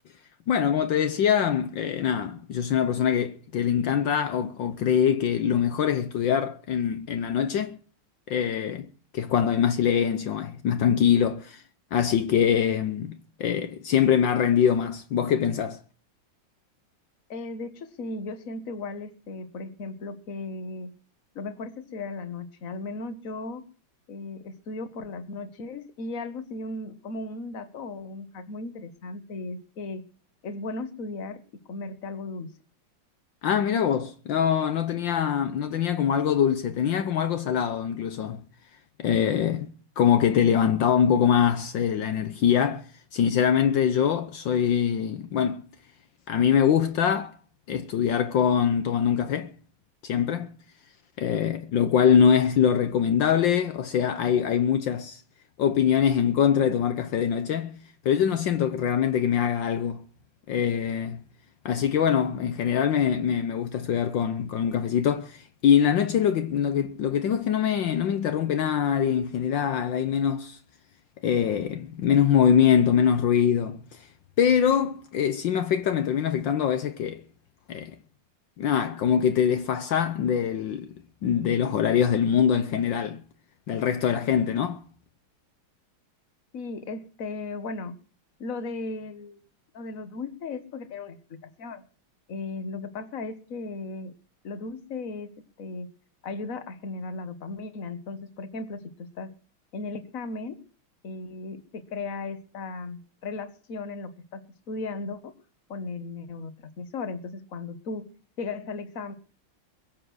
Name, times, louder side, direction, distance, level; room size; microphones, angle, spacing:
voice 1, 0.5-7.8 8.3-8.9 9.1-11.6 11.9-15.8 33.4-38.4 39.0-45.6 46.3-47.4 47.7-49.5 50.0-50.5 51.2-55.2 55.6-57.8 58.0-60.0 60.5-61.2 61.6-70.6 71.2-74.0 74.4-77.2 77.7-78.0 78.6-80.9 81.2-83.2 83.7-84.8, left 8 dB, 70° left, 1.6 m, -23 dB
voice 2, 17.3-20.9 21.3-23.6 24.1-30.0 30.4-31.4 31.7-32.5 86.5-88.0 88.4-89.4 89.7-91.8 92.3-94.1 94.4-95.9 96.2-99.3 99.7-100.6 101.0-105.3 105.7-108.1 108.4-109.1, left 3 dB, 45° left, 1.7 m, -36 dB
22.5 x 7.6 x 6.2 m
omnidirectional pair, 2.3 m